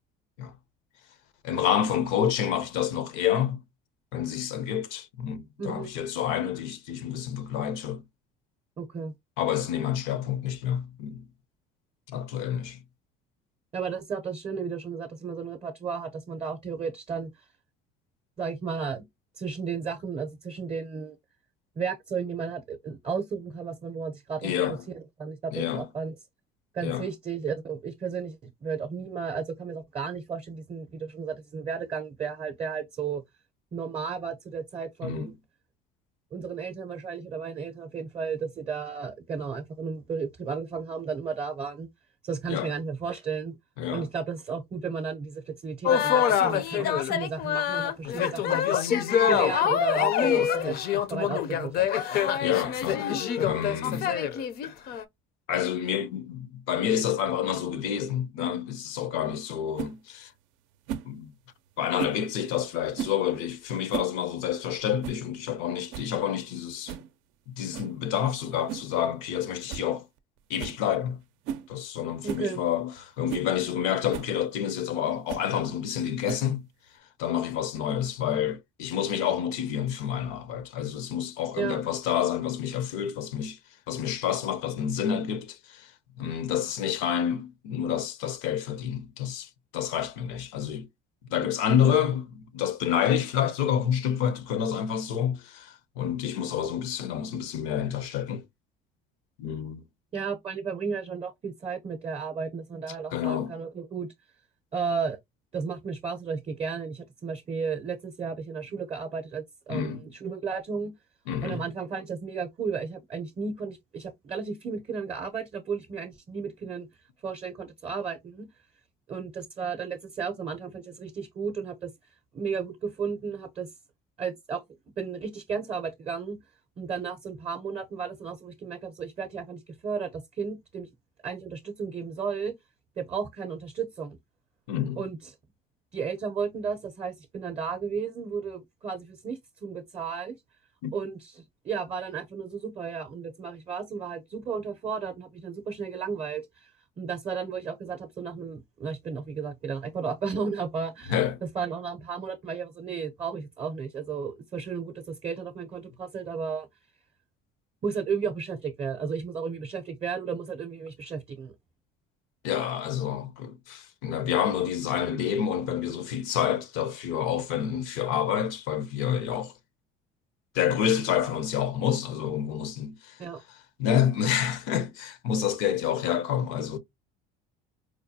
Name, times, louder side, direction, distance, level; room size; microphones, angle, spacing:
voice 1, 1.4-3.6 4.1-8.0 9.4-11.3 12.1-12.8 24.4-24.8 25.5-25.9 26.8-27.1 35.0-35.3 42.5-42.7 43.8-44.0 52.4-54.2 55.5-60.3 60.9-61.3 61.8-66.9 67.6-70.0 70.5-71.2 71.7-72.9 73.2-76.7 77.2-83.6 83.9-85.9 86.2-90.9 91.3-98.4 99.4-99.8 103.1-103.5 109.7-110.1 111.3-111.6 134.7-135.0 140.8-140.9 151.1-151.4 162.4-169.5 170.5-173.2 173.8-176.8, left 9 dB, 85° left, 0.7 m, -28 dB
voice 2, 5.6-5.9 8.8-9.1 13.7-17.3 18.4-19.1 19.4-21.2 21.8-24.5 24.9-26.1 26.7-33.2 33.7-35.3 36.3-41.9 42.2-43.5 43.9-48.7 49.3-51.9 72.2-72.6 81.6-81.8 100.1-104.1 104.7-105.2 105.5-110.9 111.4-116.9 117.2-118.5 119.1-121.9 122.3-123.7 124.2-124.6 125.0-126.4 126.8-130.9 131.2-132.5 133.0-134.2 135.0-135.3 135.9-140.3 140.9-146.7 147.0-151.2 151.5-156.7 157.8-161.5 173.2-173.4, right 5 dB, 30° right, 0.5 m, -33 dB
sound 1, 45.8-55.0, left 9 dB, 50° left, 0.5 m, -25 dB
sound 2, 59.8-59.9 60.9-61.1 62.0-62.2 62.9-63.2 63.7-64.2 64.4-64.5 65.0-65.3 65.6-65.7 65.9-66.2 66.9-67.1 67.7-68.0 68.7-68.9 69.3-69.4 69.7-69.9 70.2-70.3 70.6-70.8 71.4-71.7 72.3-72.5 73.0-73.1 73.3-73.5 74.1-74.3 75.3-75.5 76.3-76.6, right 9 dB, 80° right, 0.4 m, -36 dB
4.6 x 2.2 x 2.6 m
cardioid pair, 110°, 20 cm